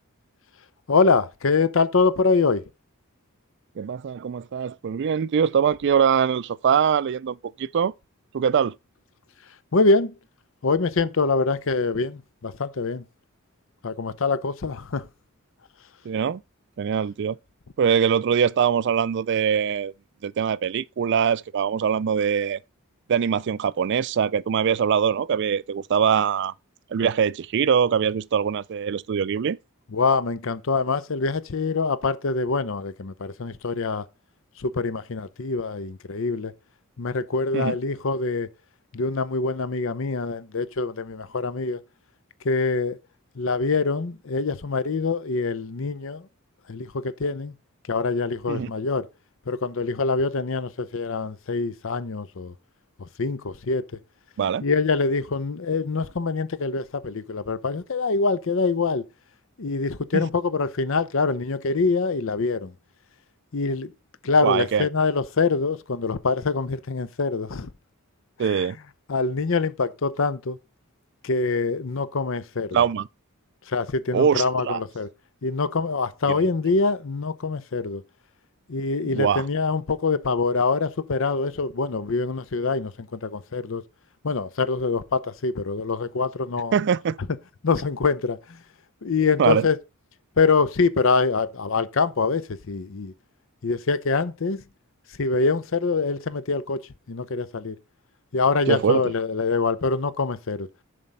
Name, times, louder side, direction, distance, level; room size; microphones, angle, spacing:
voice 1, 0.9-2.7 9.7-10.1 10.6-13.0 13.8-15.1 29.9-34.0 34.6-36.5 37.0-38.5 38.9-41.8 42.4-43.0 43.4-46.3 46.7-47.5 47.9-49.1 49.5-52.5 53.0-53.8 54.6-59.0 59.6-62.7 63.5-63.9 64.2-67.7 68.4-68.7 69.1-70.6 71.2-72.9 73.7-75.1 75.4-78.0 78.7-83.8 84.2-86.7 87.6-88.6 89.0-89.8 90.4-93.1 93.6-94.6 95.2-96.8 97.1-97.8 98.3-100.7, left 4 dB, 60° left, 0.7 m, -24 dB
voice 2, 3.8-7.9 8.3-8.7 16.0-16.4 16.8-17.4 17.8-19.9 20.2-22.6 23.1-26.5 26.9-29.6 37.5-37.7 48.5-48.7 54.4-54.6 60.1-60.2 64.4-64.9 68.4-68.8 72.7-73.1 74.1-74.8 76.4-76.5 79.0-79.4 86.7-87.2 89.4-89.7 98.7-99.0, right 7 dB, 55° right, 0.3 m, -22 dB
7.4 x 5.1 x 5.4 m
head